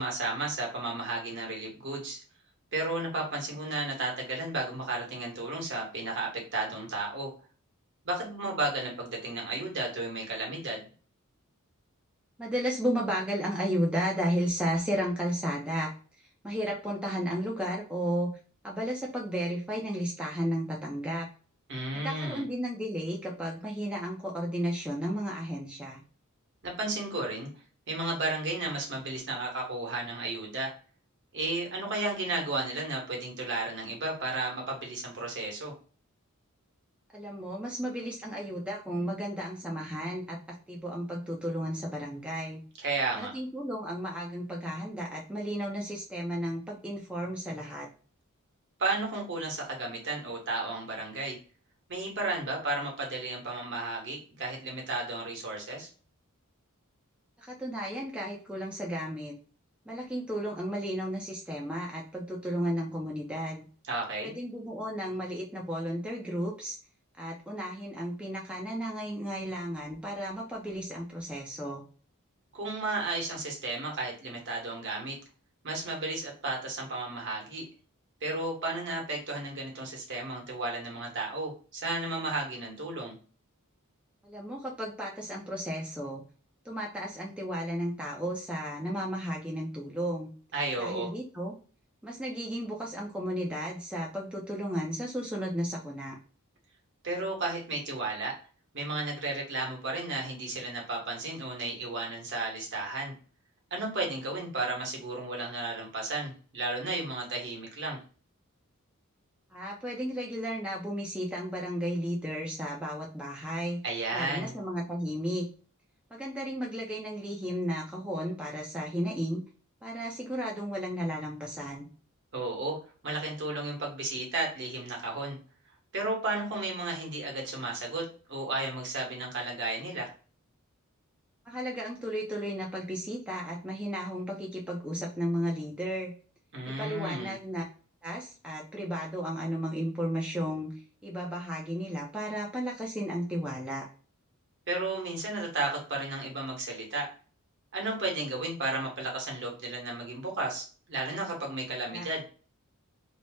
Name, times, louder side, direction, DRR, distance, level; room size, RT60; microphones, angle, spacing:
voice 1, 0.0-2.2 2.7-7.3 8.0-10.9 21.7-22.4 26.6-27.5 27.9-30.7 31.3-35.8 42.8-43.3 48.8-51.4 51.9-55.9 63.9-64.3 72.5-75.2 75.6-77.7 78.2-83.1 90.5-91.1 97.0-98.4 98.7-103.1 103.7-108.0 113.8-114.5 122.3-122.8 123.0-125.4 125.9-130.1 136.5-137.3 144.7-147.1 147.7-152.2, right 2 dB, 55° right, 0 dB, 1.0 m, -33 dB
voice 2, 12.4-15.9 16.4-18.3 18.6-21.3 22.0-26.0 37.1-40.4 40.7-42.6 43.1-47.9 57.4-59.3 59.9-63.7 64.2-66.8 67.2-71.8 84.2-86.2 86.6-90.3 90.8-91.5 92.0-96.2 109.5-113.8 114.1-115.5 116.1-119.4 119.8-121.9 131.5-136.1 136.8-137.6 138.0-140.7 141.0-143.8 151.9-152.1, equal, 5° right, -2 dB, 0.5 m, -33 dB
2.7 x 2.0 x 3.3 m, 0.38 s
head